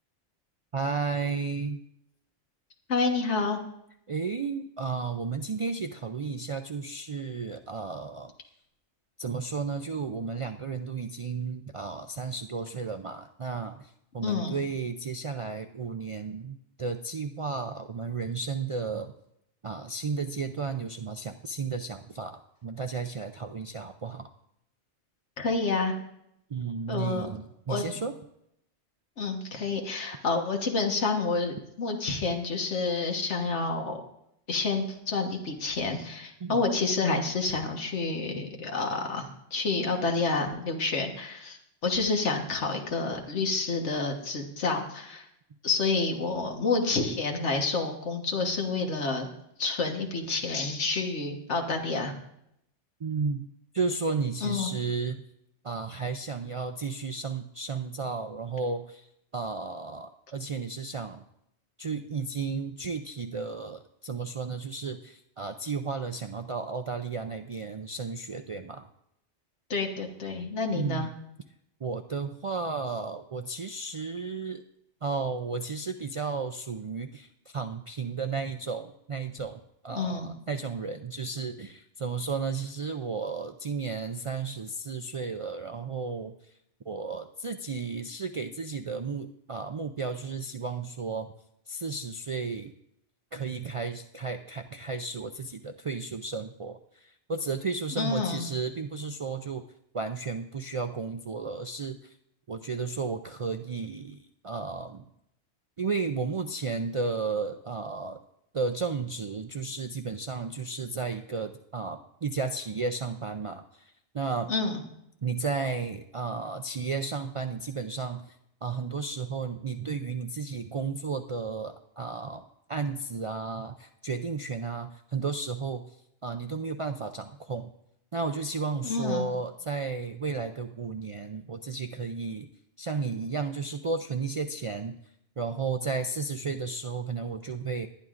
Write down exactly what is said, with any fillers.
嗨，嗨，你好。诶，呃，我们今天一起讨论一下，就是呃，怎么说呢？就我们两个人都已经呃三十多岁了嘛，那我们嗯对接下来五年的计划，我们人生的啊、新的阶段有什么想新的想法？我们大家一起来讨论一下，好不好？可以啊。嗯，呃，你你先我说。嗯可以。呃，我基本上我目前就是想要先赚一笔钱，然后我其实还是想要去呃去澳大利亚留学，我就是想考一个律师的执照，所以我目前来说，我工作是为了存一笔钱去澳大利亚。嗯，就是说你其嗯。实啊、还想要继续深深造，然后呃，而且你是想就已经具体的怎么说呢？就是啊、计划了想要到澳大利亚那边升学，对吗？对对对，那你呢？嗯，我的话，我其实哦，我其实比较属于躺平的那一种，那一种嗯呃，那种人，就是怎么说呢？其实我今年三十四岁了，然后我自己是给自己的目啊、目标，就是希望说四十岁可以开开开开始我自己的退休生活。我指的退休生活，其嗯实并不是说就完全不需要工作了，而是我觉得说我可以，呃，因为我目前的呃的正职就是基本上就是在一个啊、呃一家企业上班嘛。那嗯你在呃企业上班，你基本上啊、很多时候你对于你自己工作的啊、案子啊、决定权啊，很多时候啊、你都没有办法掌控。那我就希望嗯说，在未来的五年，我自己可以像你一样，就是多存一些钱，然后在四十岁的时候，可能我就会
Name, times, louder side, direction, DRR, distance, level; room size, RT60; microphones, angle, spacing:
voice 1, 0.7-1.8 4.1-8.3 9.2-19.1 19.6-24.3 26.5-28.2 36.4-36.7 53.0-53.5 53.7-55.2 55.6-59.1 59.3-61.2 61.8-68.9 70.7-71.1 71.8-74.6 75.0-86.5 86.9-91.3 91.7-92.7 93.3-99.6 99.9-102.2 102.5-105.1 105.8-108.2 108.5-114.5 115.2-118.4 118.6-122.4 122.7-126.0 126.2-127.7 128.1-132.5 132.8-135.0 135.4-137.9, right 4 dB, 60° right, 5 dB, 0.3 m, -33 dB
voice 2, 2.9-3.6 14.2-14.6 25.4-25.9 26.9-27.3 27.7-27.8 29.2-34.0 34.5-41.6 41.8-45.3 45.6-49.3 49.6-52.1 54.4-54.7 69.7-71.1 79.9-80.3 98.0-98.5 114.5-114.8 128.8-129.3, left 3 dB, 80° left, 3 dB, 1.6 m, -29 dB
19.5 x 11.0 x 2.5 m, 0.77 s
omnidirectional pair, 1.2 m